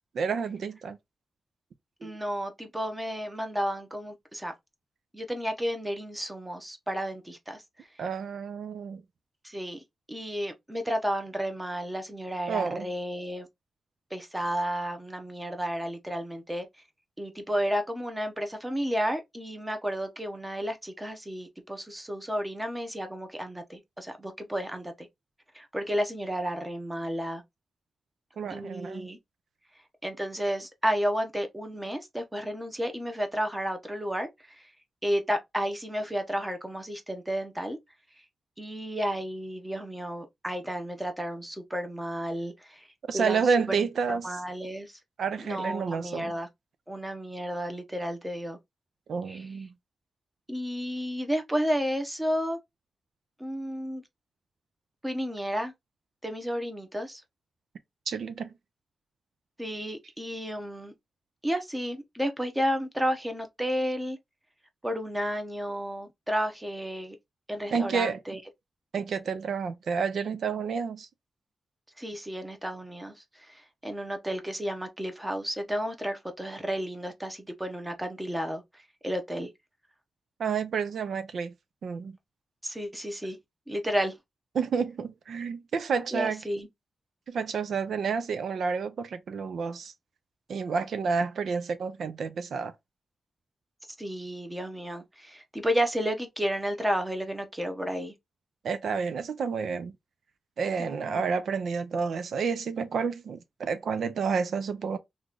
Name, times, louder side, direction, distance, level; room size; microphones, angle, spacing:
voice 1, 0.1-1.0 2.0-2.1 8.0-9.0 12.5-12.9 28.4-29.1 43.1-44.4 45.2-46.3 49.1-49.7 58.1-58.5 67.7-68.2 68.9-71.1 80.4-81.5 81.8-82.2 84.5-86.4 87.3-89.9 90.5-92.7 98.6-99.9 100.6-105.0, right 5 dB, 80° right, 0.4 m, -30 dB
voice 2, 2.0-4.5 5.1-7.9 9.4-9.8 10.1-13.5 14.1-16.7 17.2-25.1 25.5-27.4 28.5-29.2 30.0-34.7 35.0-37.8 38.6-42.9 43.1-44.9 45.4-46.5 46.9-48.6 49.3-49.5 50.5-52.6 53.4-54.0 55.0-55.7 56.2-57.2 59.6-60.9 61.4-64.2 64.8-67.2 67.5-68.4 72.0-79.5 82.6-83.4 83.7-84.1 86.1-86.7 94.0-98.1 100.8-101.2, equal, 10° right, 0.9 m, -32 dB
3.0 x 2.5 x 3.6 m
cardioid pair, 85°, 0 cm